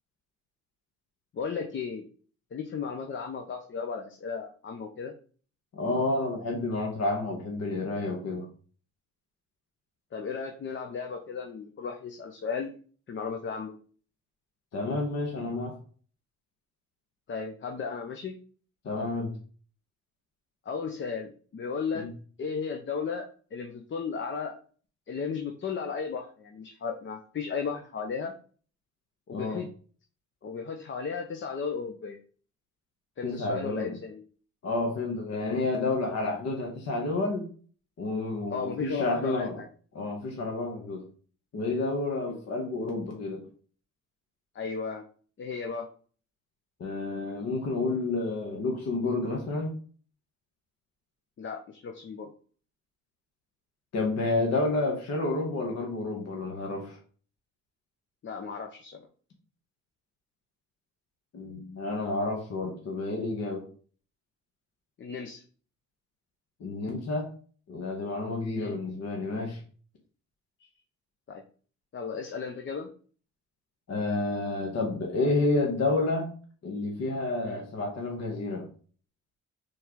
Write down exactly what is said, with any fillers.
بقول لك ايه، انت ليك في المعلومات العامه وتعرف تجاوب على اسئله عامه وكده. اه انا بحب المعلومات العامة وبحب القراية وكده. طيب ايه رايك نلعب لعبه كده، ان كل واحد يسال سؤال في المعلومات العامه؟ تمام ماشي انا موافق. طيب هبدا انا، ماشي. تمام انت. اول سؤال بيقول لك: ايه هي الدوله اللي بتطل على اللي هي مش بتطل على اي بحر، يعني مش حو... ما فيش اي بحر حواليها، وبيحيط اه وبيحيط حواليها تسع دول اوروبيه؟ فهمت تسع السؤال ولا ايه دول. تاني؟ اه فهمت، يعني هي دولة على حدودها تسع دول و- اه، مفيش ومفيش ولا على بحر ولا اي حدودها. حاجه. اه مفيش على بعض حدودها. وهي دولة في قلب أوروبا كده. ايوه، ايه هي بقى؟ آه ممكن أقول آه، لوكسمبورج مثلا. لا، مش لوكسمبورغ. طب هي دولة في شرق أوروبا ولا غرب أوروبا ولا ما تعرفش؟ لا، ما اعرفش الصراحه. مم، أنا ما أعرفش برضه. طب هي الإجابة؟ النمسا. النمسا؟ لا دي معلومة جديدة امم بالنسبة لي. ماشي. طيب، يلا اسال انت كده. آه طب إيه هي الدولة اللي فيها سبعة آلاف جزيرة؟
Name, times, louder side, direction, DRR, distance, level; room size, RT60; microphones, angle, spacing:
voice 1, 1.3-2.1 2.5-5.1 10.1-12.7 13.1-13.7 17.3-18.3 20.6-22.1 22.4-24.6 25.1-28.3 29.3-29.7 30.4-32.2 33.2-34.2 38.5-39.7 42.3-42.6 44.5-45.0 45.4-45.9 51.4-52.3 58.2-59.1 65.0-65.4 68.6-68.8 70.6-70.7 71.3-71.4 71.9-72.9 77.4-77.6, left 5 dB, 40° left, 4 dB, 0.7 m, -35 dB
voice 2, 5.7-8.4 14.7-15.7 18.8-19.3 21.9-22.1 29.3-29.6 33.2-33.9 34.6-37.5 38.0-39.6 39.9-41.0 41.5-43.4 46.8-49.8 53.9-57.0 61.3-63.6 66.6-67.3 67.7-69.6 73.9-76.3 76.6-78.7, left 2 dB, 60° left, 0 dB, 1.3 m, -30 dB
4.4 x 3.3 x 3.6 m, 0.41 s
cardioid pair, 90°, 30 cm